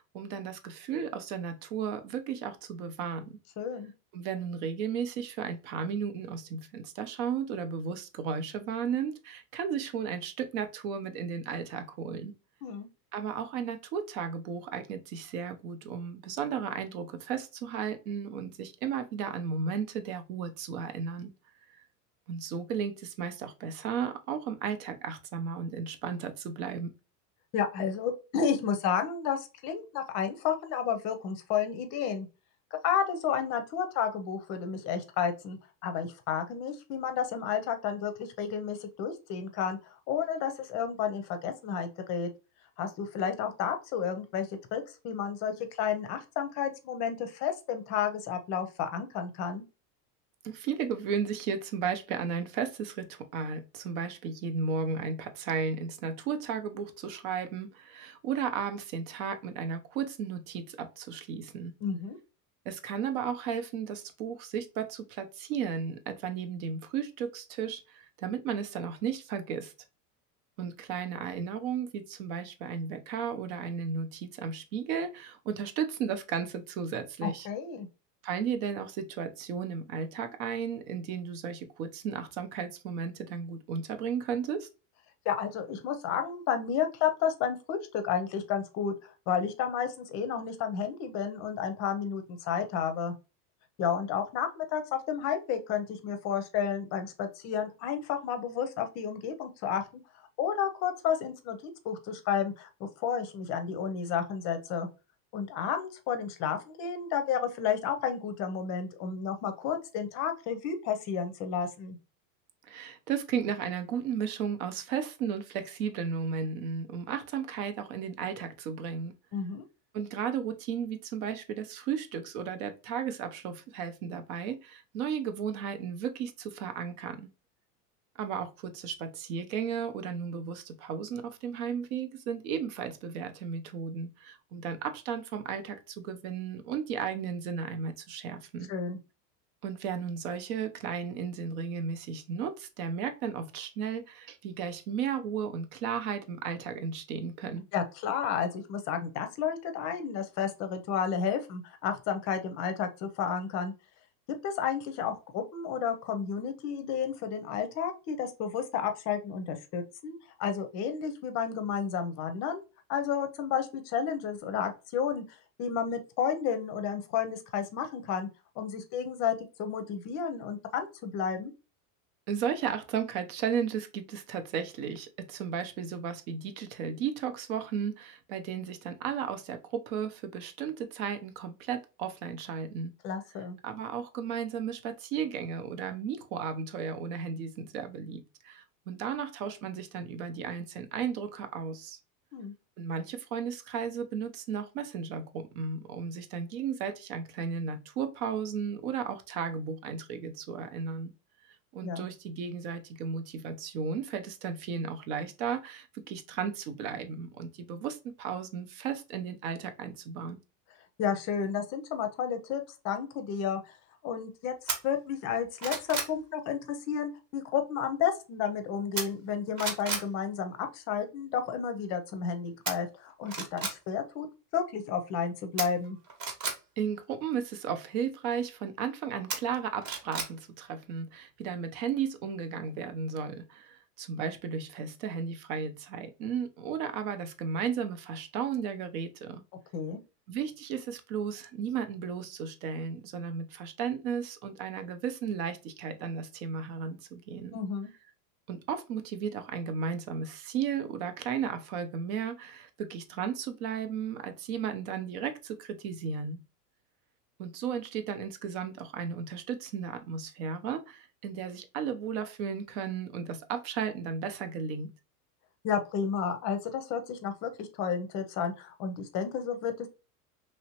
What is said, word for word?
um dann das Gefühl aus der Natur wirklich auch zu bewahren. Schön. Und wer nun regelmäßig für ein paar Minuten aus dem Fenster schaut oder bewusst Geräusche wahrnimmt, kann sich schon ein Stück Natur mit in den Alltag holen. Hm. Aber auch ein Naturtagebuch eignet sich sehr gut, um besondere Eindrücke festzuhalten und sich immer wieder an Momente der Ruhe zu erinnern. Und so gelingt es meist auch besser, auch im Alltag achtsamer und entspannter zu bleiben. Ja, also ich muss sagen, das klingt nach einfachen, aber wirkungsvollen Ideen. Gerade so ein Naturtagebuch würde mich echt reizen. Aber ich frage mich, wie man das im Alltag dann wirklich regelmäßig durchziehen kann, ohne dass es irgendwann in Vergessenheit gerät. Hast du vielleicht auch dazu irgendwelche Tricks, wie man solche kleinen Achtsamkeitsmomente fest im Tagesablauf verankern kann? Viele gewöhnen sich hier zum Beispiel an ein festes Ritual, zum Beispiel jeden Morgen ein paar Zeilen ins Naturtagebuch zu schreiben oder abends den Tag mit einer kurzen Notiz abzuschließen. Mhm. Es kann aber auch helfen, das Buch sichtbar zu platzieren, etwa neben dem Frühstückstisch, damit man es dann auch nicht vergisst. Und kleine Erinnerungen, wie zum Beispiel ein Wecker oder eine Notiz am Spiegel, unterstützen das Ganze zusätzlich. Okay. Fallen dir denn auch Situationen im Alltag ein, in denen du solche kurzen Achtsamkeitsmomente dann gut unterbringen könntest? Ja, also ich muss sagen, bei mir klappt das beim Frühstück eigentlich ganz gut, weil ich da meistens eh noch nicht am Handy bin und ein paar Minuten Zeit habe. Ja, und auch nachmittags auf dem Heimweg könnte ich mir vorstellen, beim Spazieren einfach mal bewusst auf die Umgebung zu achten oder kurz was ins Notizbuch zu schreiben, bevor ich mich an die Uni-Sachen setze. Und abends vor dem Schlafengehen, da wäre vielleicht auch ein guter Moment, um nochmal kurz den Tag Revue passieren zu lassen. Das klingt nach einer guten Mischung aus festen und flexiblen Momenten, um Achtsamkeit auch in den Alltag zu bringen. Mhm. Und gerade Routinen wie zum Beispiel des Frühstücks oder der Tagesabschluss helfen dabei, neue Gewohnheiten wirklich zu verankern. Aber auch kurze Spaziergänge oder nun bewusste Pausen auf dem Heimweg sind ebenfalls bewährte Methoden, um dann Abstand vom Alltag zu gewinnen und die eigenen Sinne einmal zu schärfen. Schön. Und wer nun solche kleinen Inseln regelmäßig nutzt, der merkt dann oft schnell, wie gleich mehr Ruhe und Klarheit im Alltag entstehen können. Ja klar, also ich muss sagen, das leuchtet ein, dass feste Rituale helfen, Achtsamkeit im Alltag zu verankern. Gibt es eigentlich auch Gruppen oder Community-Ideen für den Alltag, die das bewusste Abschalten unterstützen? Also ähnlich wie beim gemeinsamen Wandern? Also zum Beispiel Challenges oder Aktionen, die man mit Freundinnen oder im Freundeskreis machen kann, um sich gegenseitig zu motivieren und dran zu bleiben? Solche Achtsamkeits-Challenges gibt es tatsächlich. Äh, Zum Beispiel sowas wie Digital Detox-Wochen, bei denen sich dann alle aus der Gruppe für bestimmte Zeiten komplett offline schalten. Klasse. Aber auch gemeinsame Spaziergänge oder Mikroabenteuer ohne Handy sind sehr beliebt. Und danach tauscht man sich dann über die einzelnen Eindrücke aus. Hm. Und manche Freundeskreise benutzen auch Messenger-Gruppen, um sich dann gegenseitig an kleine Naturpausen oder auch Tagebucheinträge zu erinnern. Und Ja. durch die gegenseitige Motivation fällt es dann vielen auch leichter, wirklich dran zu bleiben und die bewussten Pausen fest in den Alltag einzubauen. Ja, schön. Das sind schon mal tolle Tipps. Danke dir. Und jetzt würde mich als letzter Punkt noch interessieren, wie Gruppen am besten damit umgehen, wenn jemand beim gemeinsamen Abschalten doch immer wieder zum Handy greift und sich dann schwer tut, wirklich offline zu bleiben. In Gruppen ist es oft hilfreich, von Anfang an klare Absprachen zu treffen, wie dann mit Handys umgegangen werden soll. Zum Beispiel durch feste handyfreie Zeiten oder aber das gemeinsame Verstauen der Geräte. Okay. Wichtig ist es bloß, niemanden bloßzustellen, sondern mit Verständnis und einer gewissen Leichtigkeit an das Thema heranzugehen. Mhm. Und oft motiviert auch ein gemeinsames Ziel oder kleine Erfolge mehr, wirklich dran zu bleiben, als jemanden dann direkt zu kritisieren. Und so entsteht dann insgesamt auch eine unterstützende Atmosphäre, in der sich alle wohler fühlen können und das Abschalten dann besser gelingt. Ja, prima. Also das hört sich nach wirklich tollen Tipps an. Und ich denke, so wird es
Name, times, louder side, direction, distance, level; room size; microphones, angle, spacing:
voice 1, 0.0-3.4 4.1-12.3 13.1-21.3 22.3-26.9 50.4-61.7 62.7-69.7 70.6-77.5 78.2-84.7 112.6-119.1 119.9-127.3 128.2-138.7 139.6-147.7 172.3-182.9 183.6-192.0 192.8-201.1 201.7-210.4 226.8-239.4 240.3-247.6 248.5-256.4 257.4-264.9, right 7 dB, 65° right, 0.8 m, -34 dB
voice 2, 3.6-3.9 12.6-12.9 27.5-32.3 32.8-35.6 35.8-39.8 40.1-42.3 42.8-49.6 61.8-62.2 77.2-77.9 85.3-93.1 93.8-99.8 100.4-101.6 101.8-104.9 105.3-112.0 119.3-119.6 138.7-139.0 147.7-153.7 154.4-162.6 162.9-168.3 168.6-171.5 183.0-183.6 192.3-192.5 201.8-202.1 211.0-213.7 214.0-214.5 214.8-224.3 224.5-226.0 239.7-240.0 247.5-247.9 265.6-269.9, left 7 dB, 35° left, 0.5 m, -31 dB
sound 1, 214.7-214.8 215.3-216.2 219.0-219.3 219.6-220.1 222.7-222.8 223.2-223.8 225.6-226.6 229.3-230.3 230.7-230.8, right 4 dB, 40° right, 1.0 m, -33 dB
3.1 x 2.8 x 2.8 m
supercardioid pair, 130°, 47 cm